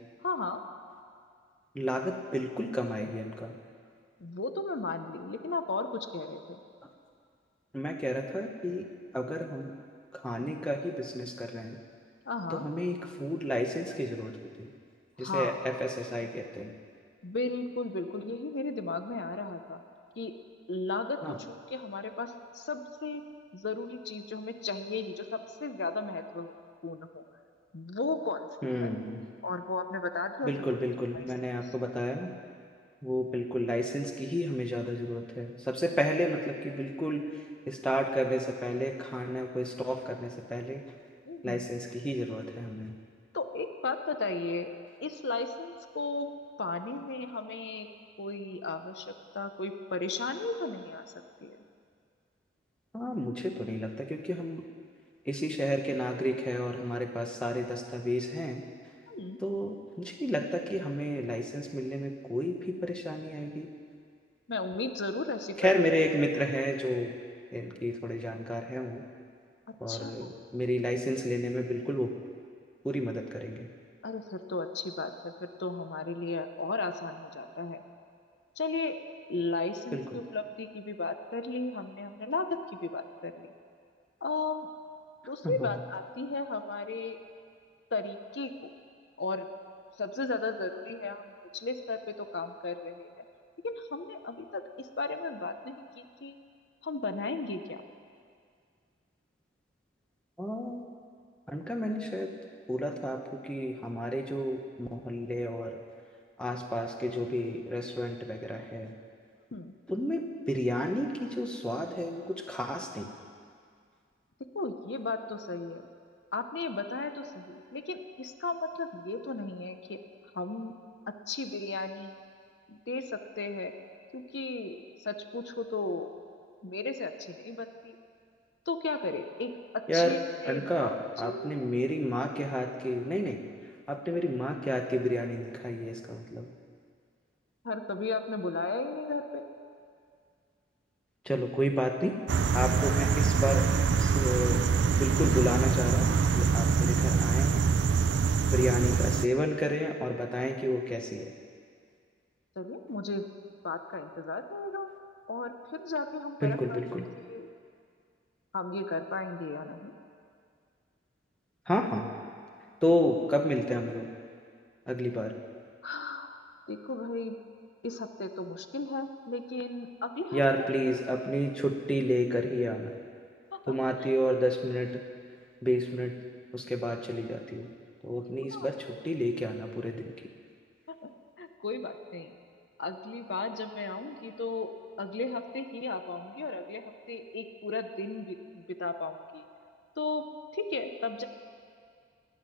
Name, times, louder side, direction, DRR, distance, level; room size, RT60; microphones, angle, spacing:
voice 1, 0.2-0.6 4.2-6.6 12.3-12.6 15.2-15.6 17.2-19.8 20.2-20.3 20.7-23.2 23.5-26.5 26.8-27.2 27.7-28.9 29.4-30.8 31.1-31.2 31.6-31.7 41.3-41.6 43.3-44.7 45.0-46.3 46.6-47.9 48.2-51.0 51.4-51.6 59.1-59.4 64.5-65.7 69.9-70.3 74.0-77.8 78.6-79.0 79.3-82.5 82.8-83.5 84.2-84.7 85.2-87.2 87.9-88.7 89.2-89.5 90.0-93.2 93.6-96.4 96.8-97.8 109.5-109.7 114.5-115.9 116.3-120.0 120.3-120.7 121.3-122.1 122.7-123.7 124.1-126.1 126.6-128.0 128.7-131.5 137.6-139.4 152.6-153.2 153.6-154.9 155.3-156.8 157.3-157.5 158.5-159.9 165.8-167.4 167.8-170.7 173.5-173.7 178.5-178.7 181.0-181.1 181.4-182.3 182.8-184.7 185.0-189.4 190.0-190.2 190.5-191.3, left 3 dB, 70° left, 9 dB, 0.7 m, -35 dB
voice 2, 1.7-3.5 6.8-6.9 7.7-8.9 9.1-9.7 10.1-11.8 12.5-14.7 15.2-16.7 21.2-21.4 28.6-29.2 30.4-32.3 33.0-40.8 41.4-42.9 52.9-54.6 55.2-58.6 59.4-63.7 65.6-67.1 67.5-69.0 69.8-72.1 72.8-73.7 79.9-80.0 85.4-85.7 100.4-100.8 101.5-102.3 102.7-105.8 106.4-108.9 109.9-113.1 129.9-130.1 130.4-133.4 133.9-136.5 141.2-142.2 142.5-143.7 144.0-144.6 145.0-146.1 146.3-147.6 148.4-151.3 156.4-157.1 161.7-162.1 162.8-164.1 164.9-165.3 170.3-172.9 173.7-175.0 175.6-176.1 176.5-177.7 178.0-178.8 179.0-180.1, equal, 5° left, 2 dB, 1.0 m, -31 dB
sound 1, 142.3-149.3, right 5 dB, 80° right, 0.4 m, -25 dB
19.0 x 9.6 x 6.3 m, 2.1 s
head